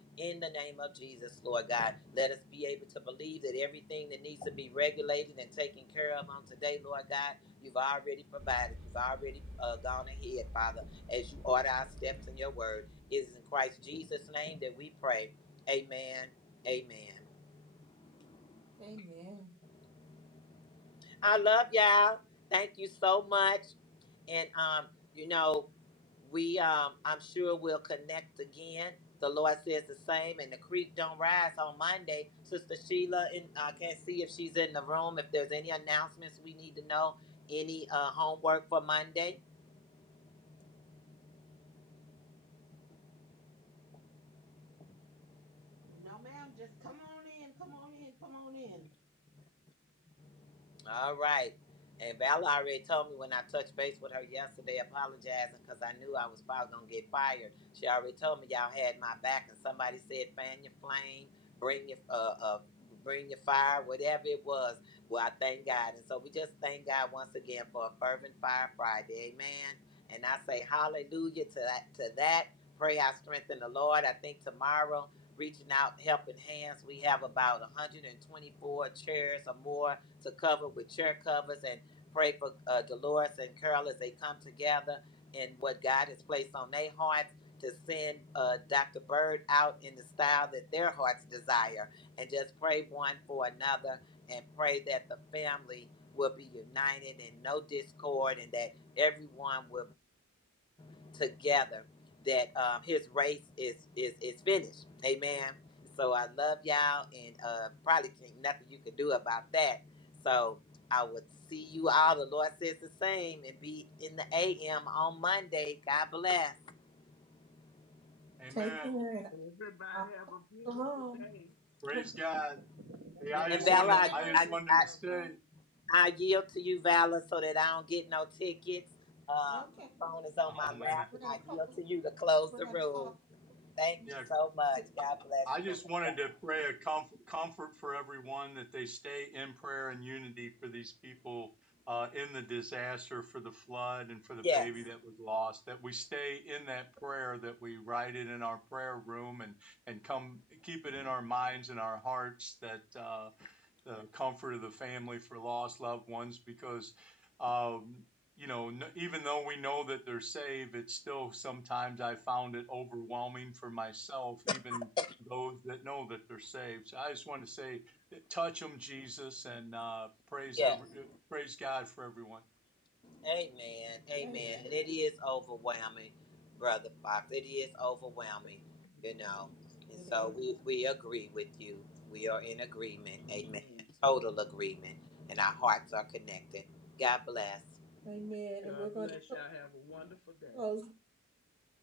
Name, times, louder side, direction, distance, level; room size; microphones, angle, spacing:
voice 1, 0.1-12.8 13.1-15.3 15.7-16.3 16.6-17.7 18.1-18.5 18.9-19.0 19.9-22.2 22.5-23.7 24.3-24.9 25.1-25.6 26.2-28.9 29.2-39.4 40.9-41.2 41.5-41.6 41.9-42.1 43.9-44.0 44.6-44.7 50.2-50.3 50.8-51.5 52.0-61.3 61.6-69.8 70.1-72.4 72.8-94.0 94.3-99.9 100.8-101.8 102.2-110.6 110.9-116.8 123.5-124.8 125.9-128.8 129.3-129.7 130.0-133.1 133.6-134.0 134.3-135.5 136.0-136.1 144.4-144.7 164.7-165.1 170.6-170.8 173.0-176.1 176.5-178.6 179.0-183.6 184.0-187.9, left 4 dB, 20° left, 0.4 m, -34 dB
sound 1, 8.4-13.3, equal, 65° right, 1.9 m, -48 dB
voice 2, 18.8-19.5 118.6-119.3 119.9-120.0 120.6-121.2 121.9-122.1 123.9-124.4 125.1-125.3 129.5-129.9 131.2-131.6 132.6-133.1 134.0-134.1 174.2-174.4 179.9-180.3 188.0-189.1 190.5-190.9, right 2 dB, 25° right, 1.2 m, -41 dB
voice 3, 45.8-48.9 121.9-122.0 122.8-123.8, right 3 dB, 80° right, 1.4 m, -49 dB
voice 4, 118.4-118.9 121.8-122.6 123.2-125.4 130.5-131.1 134.1-134.2 135.5-141.5 141.9-158.0 158.4-164.9 165.3-167.8 168.1-172.4, right 1 dB, 5° right, 0.8 m, -40 dB
voice 5, 119.3-120.8 121.1-121.5 123.3-125.2 174.3-174.7 178.8-179.2 183.2-183.9 188.6-190.6, left 4 dB, 70° left, 0.7 m, -48 dB
8.2 x 3.4 x 4.3 m
head